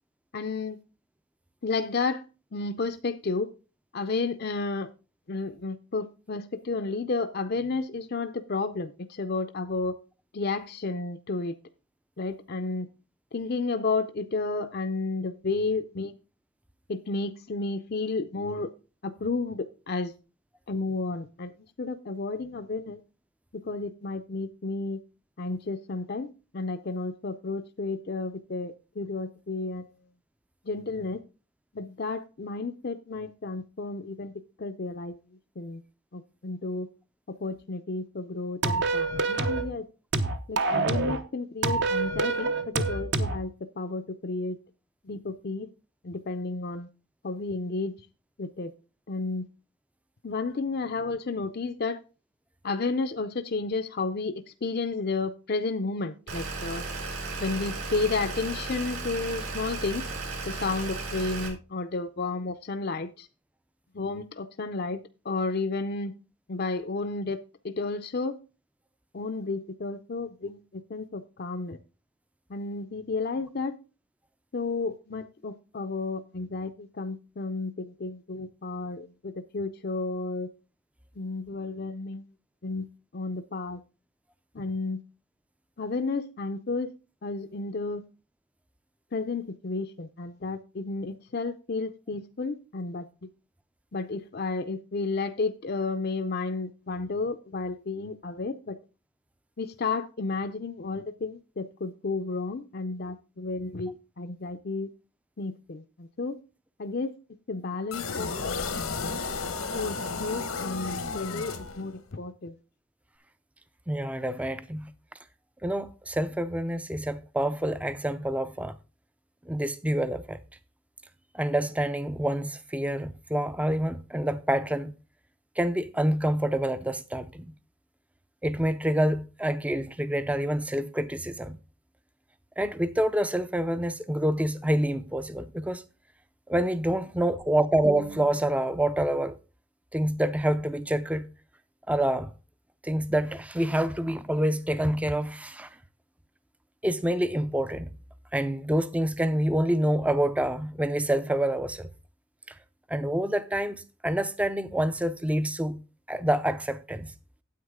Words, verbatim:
And like that mm, perspective aware uh, mm, mm, per- perspective only, the awareness is not the problem, it's about our reaction to it, right? And thinking about it uh, and the way make it makes me feel more approved as I move on. And instead of avoiding awareness because it might make me anxious sometimes, and I can also approach to it uh, with a curiosity and gentleness. But that mindset might transform even difficult realization of, into opportunities for growth and calm. So yes, like awareness can create anxiety, but it also has the power to create deeper peace depending on how we engage with it. And one thing I have also noticed that awareness also changes how we experience the present moment. Like uh, when we pay the attention to small things, the sound of rain or the warmth of sunlight, warmth of sunlight, or even by own depth, it also own breath. It also brings a sense of calmness, and we realize that so much of our anxiety comes from thinking too far with the future, mm, dwelling in, on the past, and awareness anchors us in the present situation, and that in itself feels peaceful. And but but if I if we let it uh, may mind wander while being aware, but we start imagining all the things that could go wrong, and that's when we anxiety sneaks in. And so I guess it's a balance of both smooth and steady is more important. Yeah, definitely. You know, self awareness is a powerful example of uh, this dual effect. Understanding one's fear, flaw, or even and the pattern can be uncomfortable at the starting. It may trigger a guilt, regret, or even self criticism. And without the self awareness, growth is highly impossible because when we don't know what are our flaws or uh, what are our things that have to be checked or uh, things that we have to be always taken care of is mainly important. And those things can we only know about uh, when we self aware ourselves. And over the times, understanding oneself leads to the acceptance.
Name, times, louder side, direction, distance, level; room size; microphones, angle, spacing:
voice 1, 0.3-0.8 1.6-2.2 2.5-3.5 3.9-4.9 5.3-9.9 10.3-11.6 12.2-12.9 13.3-16.1 16.9-18.7 19.0-20.1 20.7-21.5 21.8-23.0 23.5-25.0 25.4-26.3 26.5-29.9 30.7-31.2 31.7-34.3 34.6-35.2 35.6-35.8 36.1-36.9 37.3-39.9 40.5-43.5 43.8-44.6 45.0-45.7 46.0-46.9 47.2-47.9 48.4-48.7 49.1-49.5 50.2-52.0 52.6-56.9 57.4-60.1 60.5-63.3 63.9-65.0 65.2-66.1 66.5-67.4 67.6-68.4 69.1-70.6 70.9-71.8 72.5-73.7 74.5-80.5 81.2-82.3 82.6-82.8 83.1-83.8 84.5-85.0 85.8-86.9 87.2-88.0 89.1-93.1 93.9-98.8 99.6-104.9 105.4-106.4 106.8-107.1 107.5-108.3 109.7-112.6, left 3 dB, 45° left, 0.5 m, -32 dB
sound 1, 38.6-39.7 40.1-41.2 41.6-43.4, right 3 dB, 50° right, 0.8 m, -26 dB
sound 2, 56.3-61.5, right 3 dB, 80° right, 4.4 m, -35 dB
sound 3, 107.9-112.1, left 4 dB, 90° left, 1.3 m, -33 dB
voice 2, 113.9-114.9 115.6-118.8 119.5-120.4 121.3-124.9 125.6-127.5 128.4-131.6 132.6-135.8 136.5-139.4 139.9-141.3 141.9-142.3 142.8-145.7 146.8-147.9 148.3-151.9 152.9-155.8 156.1-157.1, right 1 dB, 5° right, 0.4 m, -27 dB
9.5 x 8.4 x 3.6 m
head